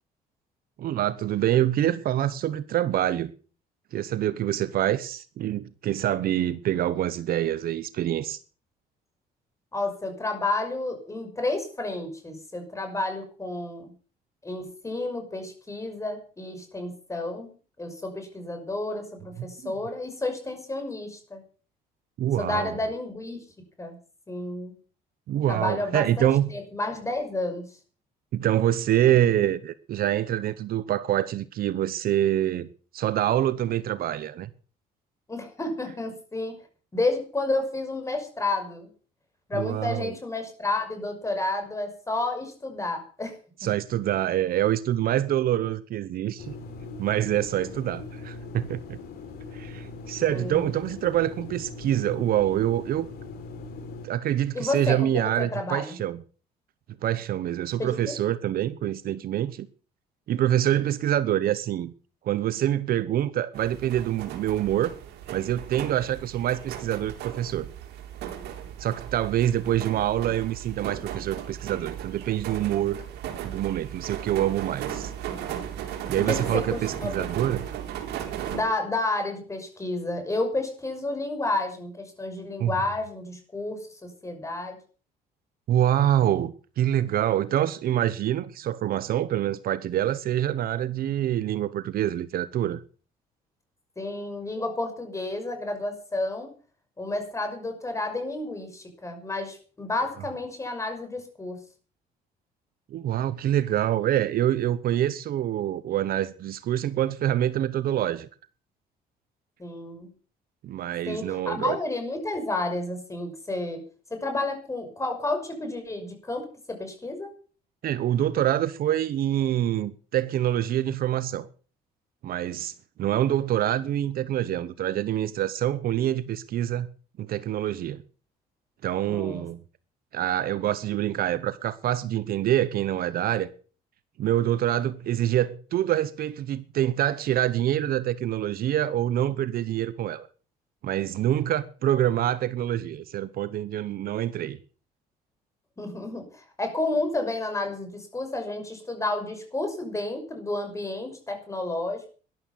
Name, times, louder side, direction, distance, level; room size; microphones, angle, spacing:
voice 1, 0.8-3.3 3.9-8.4 19.4-19.7 22.2-22.7 25.3-26.5 28.3-32.7 32.9-34.5 39.5-40.1 43.6-46.5 47.0-49.0 49.5-53.1 54.0-56.2 57.0-59.7 60.3-61.9 62.2-64.9 65.3-67.7 68.8-73.0 73.4-75.1 76.1-77.7 82.6-82.7 85.7-92.8 102.9-108.3 110.6-111.8 117.8-121.5 122.2-122.7 123.0-126.9 127.2-128.0 128.8-129.6 130.1-133.5 134.2-140.3 140.8-144.6, right 12 dB, 60° right, 0.9 m, -26 dB
voice 2, 9.7-13.9 14.4-21.4 22.4-23.4 23.8-24.0 24.3-24.7 25.5-27.8 35.3-36.6 36.9-38.9 39.5-43.3 50.3-50.7 54.5-56.0 57.8-58.2 76.2-77.1 78.5-84.8 94.0-96.5 97.0-101.6 109.6-110.1 111.0-113.8 114.1-117.3 129.1-129.4 145.8-152.0, left 2 dB, 15° left, 5.9 m, -31 dB
sound 1, 46.4-54.1, left 4 dB, 70° left, 4.1 m, -41 dB
sound 2, 63.5-78.6, right 10 dB, 80° right, 3.4 m, -36 dB
13.5 x 11.5 x 7.0 m
cardioid pair, 110°, 17 cm